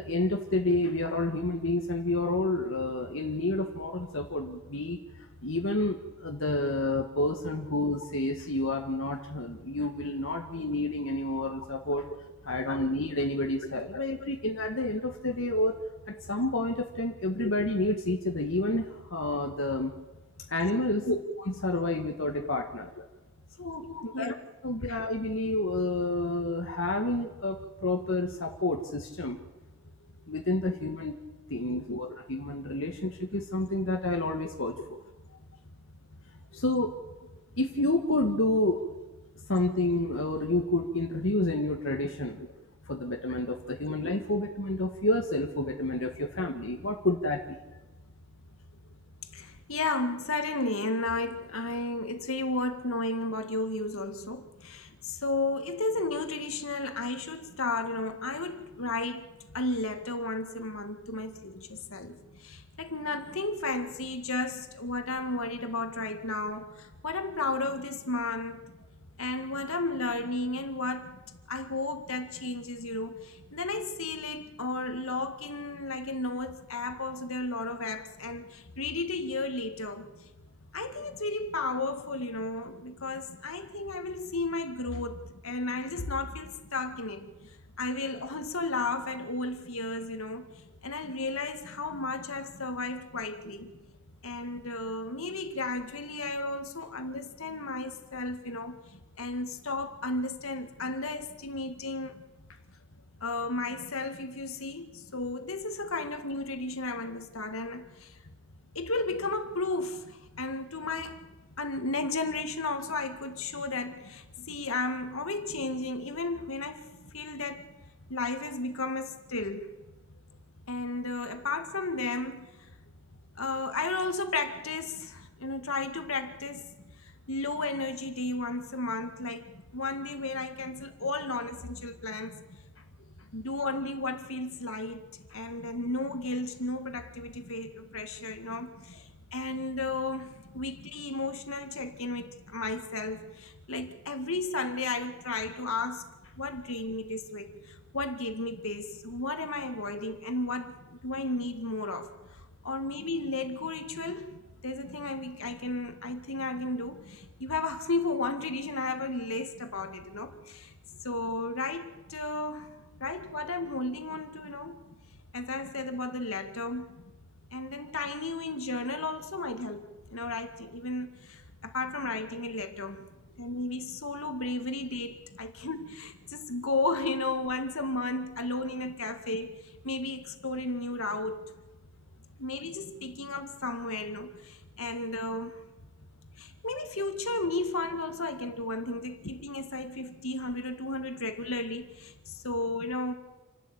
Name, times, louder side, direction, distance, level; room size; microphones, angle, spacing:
voice 1, 0.0-12.1 12.4-15.8 16.1-19.9 20.5-21.1 21.6-22.9 23.6-24.3 24.6-29.4 30.2-31.2 31.5-34.8 36.5-37.0 37.6-38.8 39.5-42.4 42.9-47.6 132.3-132.4 135.3-135.7 138.5-138.6, left 2 dB, 65° left, 1.7 m, -29 dB
voice 2, 23.8-24.3 24.9-25.0 31.9-32.2 49.3-59.3 59.5-68.7 69.2-71.2 71.5-80.1 80.7-87.3 87.8-90.5 90.8-93.7 94.2-98.8 99.2-102.2 103.2-108.2 108.8-111.2 111.6-116.9 117.1-117.7 118.1-119.7 120.7-122.5 123.4-126.7 127.0-132.4 133.3-135.1 135.3-146.0 146.4-154.3 154.6-160.7 161.0-164.8 165.3-167.0 167.5-173.1 173.4-181.5 182.4-185.7 186.4-193.1, left 2 dB, 80° left, 2.0 m, -34 dB
28.0 x 12.5 x 8.7 m
head